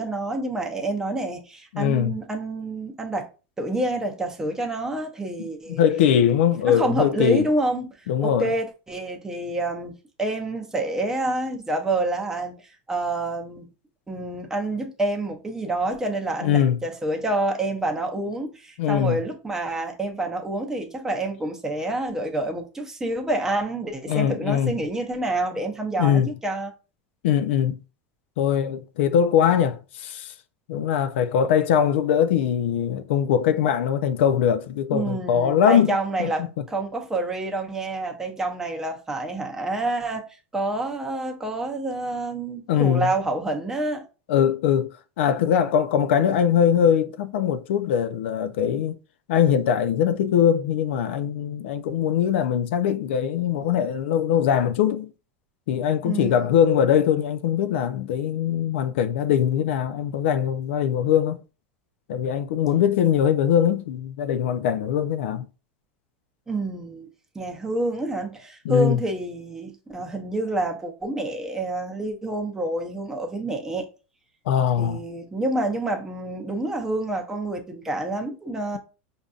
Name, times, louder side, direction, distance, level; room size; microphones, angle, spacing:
voice 1, 0.0-3.3 3.6-5.8 6.7-7.9 8.2-12.5 12.9-13.7 14.1-26.7 34.9-40.3 40.5-44.0 56.0-56.5 66.5-67.1 67.3-73.9 74.8-78.8, right 2 dB, 10° right, 0.6 m, -28 dB
voice 2, 1.7-2.2 5.4-7.5 8.1-8.5 16.4-16.8 18.8-19.2 24.1-24.7 26.0-26.3 27.2-27.8 28.4-30.3 30.7-36.5 42.7-43.1 44.3-49.0 49.3-55.1 55.7-61.4 62.1-65.5 68.6-69.0 74.5-75.0, left 9 dB, 80° left, 0.4 m, -22 dB
5.1 x 2.6 x 2.3 m
supercardioid pair, 155°, 6 cm